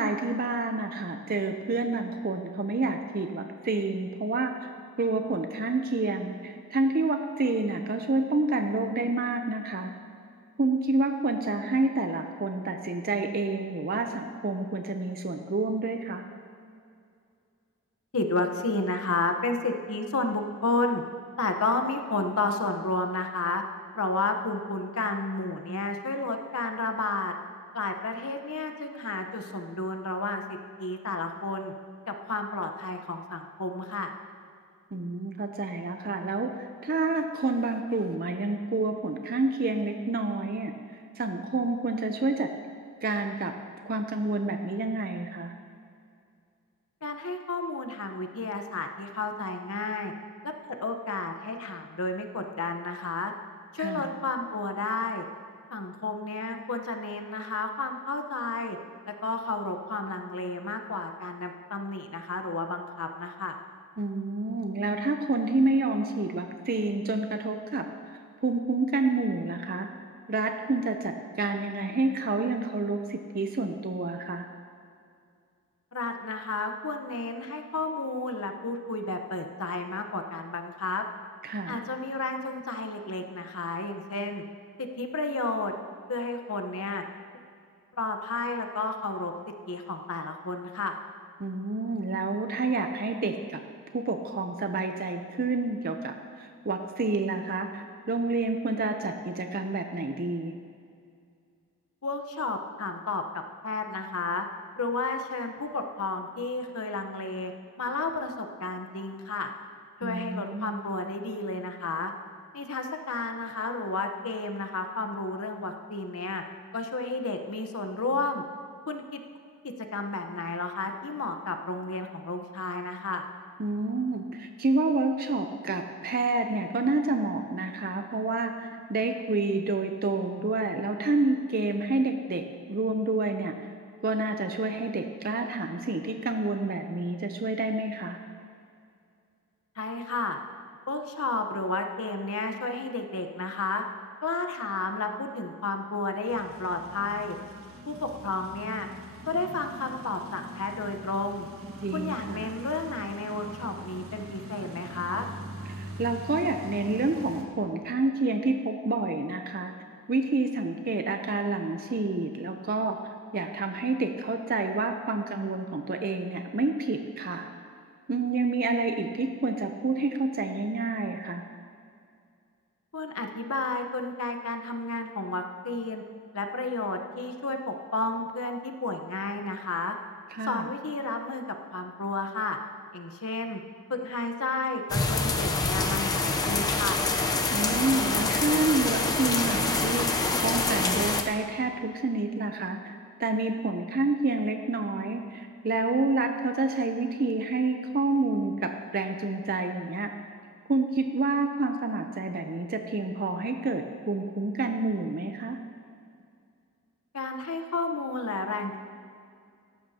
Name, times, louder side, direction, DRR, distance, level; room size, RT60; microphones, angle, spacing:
voice 1, 0.0-4.7 5.0-9.9 10.6-16.2 34.9-40.7 41.2-42.5 43.0-43.5 43.8-45.5 53.8-54.1 64.0-67.9 68.4-69.9 70.3-74.5 81.4-81.8 91.4-93.6 93.9-100.5 110.0-110.8 123.6-132.4 132.7-133.5 134.0-138.2 151.8-152.5 155.8-159.7 160.1-167.5 168.1-171.4 180.3-180.7 187.5-200.1 200.7-205.6, right 3 dB, 40° right, 6 dB, 0.6 m, -29 dB
voice 2, 18.1-21.0 21.4-23.6 23.9-27.3 27.7-31.7 32.1-34.1 47.0-50.1 50.4-50.5 50.8-53.3 53.7-55.2 55.7-58.8 59.1-63.6 75.9-81.0 81.7-84.4 84.8-85.7 86.1-87.0 88.0-89.3 89.7-91.0 102.0-104.4 104.8-107.5 107.8-109.5 110.0-112.1 112.5-116.4 116.7-118.4 118.9-119.2 119.6-123.2 139.8-140.4 140.9-143.8 144.2-147.4 147.9-148.9 149.3-151.5 151.9-155.3 172.9-176.0 176.3-179.9 180.5-181.4 181.7-182.6 182.9-183.6 183.9-187.0 207.1-208.8, left 3 dB, 75° left, 6 dB, 1.0 m, -31 dB
sound 1, 146.2-157.4, right 1 dB, 70° right, 1.7 m, -43 dB
sound 2, 184.9-191.2, left 3 dB, 15° left, 0.6 m, -26 dB
17.5 x 14.0 x 2.9 m, 2.3 s
head